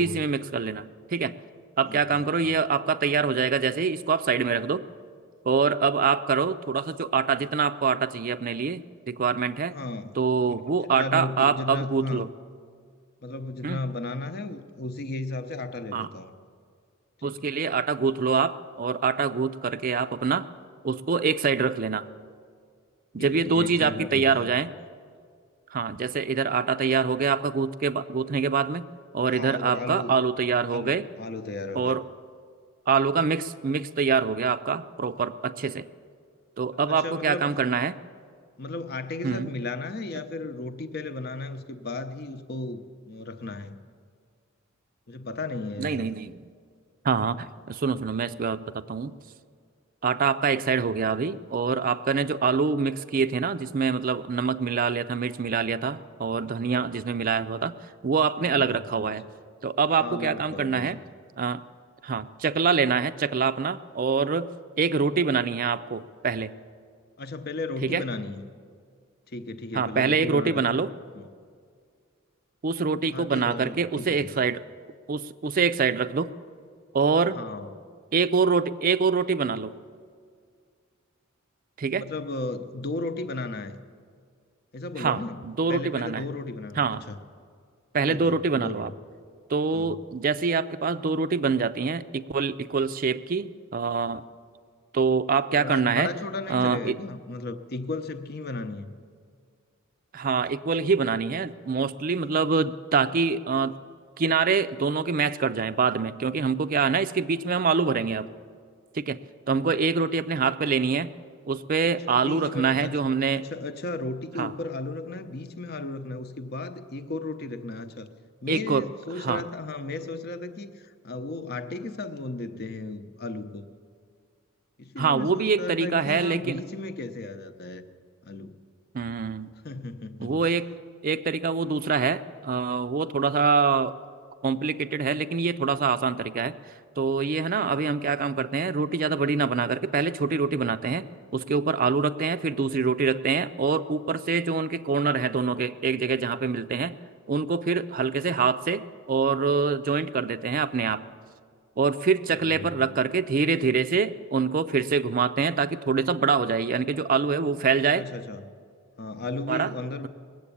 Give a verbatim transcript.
इसी में मिक्स कर लेना। ठीक है, अब क्या काम करो, ये आपका तैयार हो जाएगा जैसे ही, इसको आप साइड में रख दो। और अब आप करो थोड़ा सा जो आटा, जितना आपको आटा चाहिए अपने लिए रिक्वायरमेंट है, हाँ, तो वो जितना आटा रो आप जितना अब गूंथ हाँ, लो। मतलब जितना हम्म। बनाना है उसी के हिसाब से आटा ले लेता हाँ, हूँ। ठीक। उसके लिए आटा गूंथ लो आप, और आटा गूंथ करके आप अपना उसको एक साइड रख लेना। जब ये ठीक है, दो एक चीज़ साइड आपकी रख तैयार लेता हो जाएं, हूँ। हाँ, जैसे इधर आटा तैयार हो गया आपका गूंथ के बा- गूंथने के बाद में, और हाँ, इधर उधर आपका आलू आलू तैयार हो आलू गए, आलू तैयार हो गए। और आलू का मिक्स मिक्स तैयार हो गया आपका प्रॉपर अच्छे से। तो अब अच्छा, आपको क्या काम मतलब करना है। मतलब आटे के साथ हम्म। मिलाना है या फिर रोटी पहले बनाना है उसके बाद ही उसको रखना है? मुझे पता नहीं है नहीं यार। नहीं नहीं, हाँ हाँ, सुनो सुनो, मैं इसके बाद बताता हूँ। आटा आपका एक साइड हो गया अभी, और आपका ने जो आलू मिक्स किए थे ना, जिसमें मतलब नमक मिला लिया था, मिर्च मिला लिया था, और धनिया जिसमें मिलाया हुआ था, वो आपने अलग रखा हुआ है। तो अब हाँ, आपको वो क्या काम रखा हुआ करना है। है, आ, हाँ, चकला लेना है, चकला अपना, और एक रोटी बनानी है आपको पहले। अच्छा, पहले ठीक रोटी है, बनानी है। ठीक है, ठीक है, हाँ, पहले पहले रोटी एक रोटी बनाना बना है। लो। हम्म, उस रोटी को हाँ, ठीक बना है, करके ठीक उसे है। एक साइड, उस उसे एक साइड रख दो। और हाँ, एक और रोटी, एक और रोटी बना लो। ठीक है, मतलब अ, दो रोटी बनाना है, ऐसा बोल रहे हो ना? हाँ, दो पहले रोटी पहले बनाना है। दो रोटी बनाना है, अच्छा। हाँ, पहले दो ठीक है, रोटी बना दो लो आप। रोटी। हाँ, तो जैसे ही आपके पास दो रोटी बन जाती हैं इक्वल इक्वल शेप की, आ, तो आप क्या बड़ा करना है। बड़ा छोटा नहीं आ, चलेगा क्या? इ, मतलब इक्वल शेप की ही बनानी है? हाँ, इक्वल ही बनानी है मोस्टली, मतलब ताकि आ, किनारे दोनों के मैच कर जाएं बाद में, क्योंकि हमको क्या है ना, इसके बीच में हम आलू भरेंगे अब। ठीक है, तो हमको एक रोटी अपने हाथ पे लेनी है, उस पे अच्छा, आलू बीच में, रखना है जो अच्छा हमने। अच्छा अच्छा, रोटी के हाँ, ऊपर आलू रखना है, बीच में आलू रखना है, उसके बाद एक और रोटी रखना है, अच्छा। एक मैं और, सोच हाँ, रहा था, हाँ, मैं सोच रहा था कि आ, वो आटे के साथ गूंद देते हैं आलू को, इसीलिए हाँ, मैं वो भी सोच एक रहा था तरीका कि है, हाँ, लेकिन बीच में कैसे आ जाता है आलू। हम्म, वो एक एक तरीका वो दूसरा है, अ, वो थोड़ा सा कॉम्प्लिकेटेड है, लेकिन ये थोड़ा सा आसान तरीका है। तो ये है ना, अभी हम क्या काम करते हैं, रोटी ज़्यादा बड़ी ना बना करके पहले छोटी रोटी बनाते हैं, उसके ऊपर आलू रखते हैं, फिर दूसरी रोटी रखते हैं, और ऊपर से जो उनके कॉर्नर हैं दोनों के एक जगह जहाँ पे मिलते हैं, उनको फिर हल्के से हाथ से और जॉइंट कर देते हैं अपने आप। और फिर चकले पर रख करके धीरे धीरे से उनको फिर से घुमाते हैं, ताकि थोड़ा सा बड़ा हो जाए, यानी कि जो आलू है वो फैल जाए अच्छा अच्छा, हाँ, आलू के हमारा। अंदर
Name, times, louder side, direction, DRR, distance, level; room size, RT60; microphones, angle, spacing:
voice 1, 0.0-1.3 1.8-4.8 5.5-9.7 10.2-12.3 13.6-13.8 15.9-16.1 17.2-20.5 20.8-22.1 23.1-24.7 25.7-28.9 29.1-31.1 31.8-32.0 32.9-35.9 36.6-38.0 39.2-39.5 45.8-46.4 47.0-49.1 50.0-57.7 58.0-59.2 59.6-61.0 61.4-61.6 62.0-66.5 67.8-68.0 69.7-70.9 72.6-74.6 75.1-76.3 76.9-77.4 78.1-79.7 81.8-82.1 85.0-86.2 86.8-87.0 87.9-88.9 89.5-94.2 94.9-96.1 96.5-97.0 100.1-103.8 104.2-108.3 108.9-109.2 109.5-111.1 111.5-113.4 114.4-114.5 118.5-118.9 119.2-119.4 125.0-126.6 128.9-129.5 130.2-130.7 131.0-133.9 134.4-136.5 137.0-141.1 141.3-147.0 147.3-151.0 151.8-158.0 159.5-159.7, right 5 dB, 40° right, 13 dB, 0.4 m, -25 dB
voice 2, 1.9-2.3 9.7-10.1 11.0-12.2 13.2-16.3 17.2-17.3 23.2-24.5 29.3-30.1 30.7-32.0 36.8-37.5 38.6-43.8 45.1-46.1 58.4-59.1 60.0-61.0 67.2-68.4 69.3-70.8 71.1-71.3 73.1-74.3 77.3-77.7 82.0-83.8 84.7-87.2 88.1-88.9 89.7-90.0 95.5-98.9 112.1-113.0 113.3-118.1 118.4-123.6 124.8-127.8 128.2-128.6 129.6-130.3 152.4-152.9 158.0-158.4 159.0-160.1, left 2 dB, 50° left, 9 dB, 0.8 m, -35 dB
20.0 x 7.9 x 8.4 m, 2.1 s
head